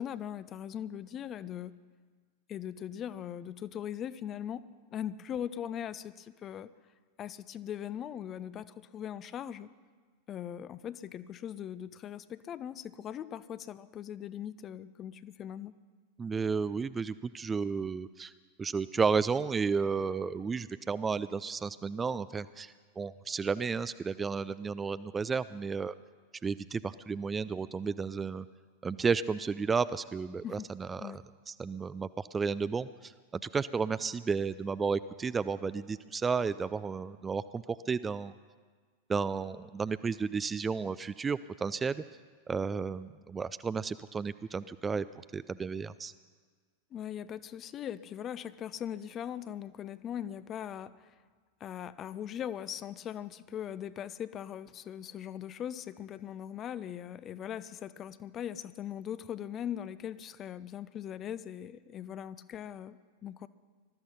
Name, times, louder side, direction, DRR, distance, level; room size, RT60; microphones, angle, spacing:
voice 1, 0.0-1.7 2.5-6.7 7.2-9.7 10.3-15.7 30.4-30.7 31.0-31.2 46.9-51.1 51.6-63.5, left 10 dB, 30° left, 16 dB, 0.6 m, -40 dB
voice 2, 16.2-18.3 18.6-25.9 26.4-28.5 28.8-38.3 39.1-42.0 42.5-45.1 45.3-46.1, right 5 dB, 15° right, 15 dB, 0.4 m, -32 dB
20.0 x 13.0 x 5.5 m, 1.5 s
figure-of-eight pair, 90°, 0 cm